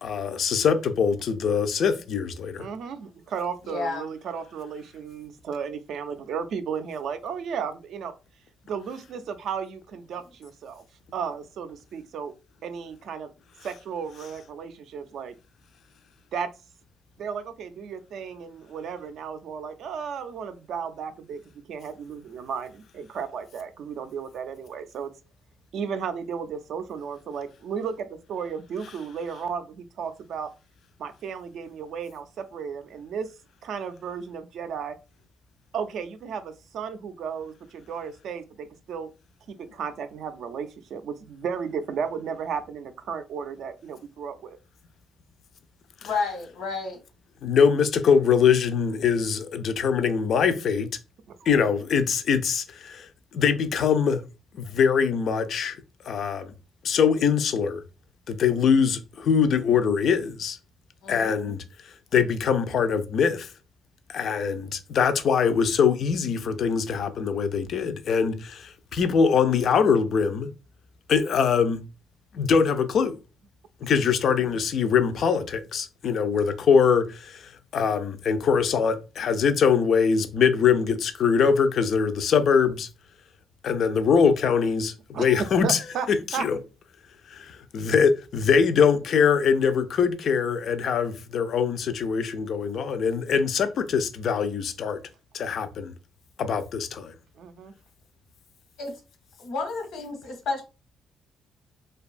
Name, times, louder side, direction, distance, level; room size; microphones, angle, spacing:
voice 1, 0.0-2.7 47.4-50.9 51.5-52.6 53.3-54.2 54.7-55.8 56.1-56.4 56.8-57.8 58.3-60.6 61.1-61.6 62.1-63.4 64.1-64.7 64.9-68.3 68.9-70.5 71.1-71.8 72.4-73.1 73.8-77.0 77.7-82.9 83.6-85.8 86.4-86.6 87.7-95.0 95.3-95.9 96.4-97.1, left 6 dB, 65° left, 0.3 m, -22 dB
voice 2, 2.6-8.1 8.6-10.8 11.1-12.3 12.6-13.3 13.6-15.4 16.3-16.5 17.2-25.1 25.7-30.5 31.0-33.3 33.6-35.0 35.7-39.1 39.5-44.6 51.4-51.5 85.1-86.1 86.3-86.5 97.4-97.7, right 6 dB, 70° right, 0.3 m, -34 dB
voice 3, 3.6-4.0 46.0-47.0 61.0-61.4 98.8-98.9 99.4-100.1 100.5-100.6, left 4 dB, 85° left, 0.8 m, -30 dB
2.6 x 2.2 x 2.4 m
cardioid pair, 90°, 0 cm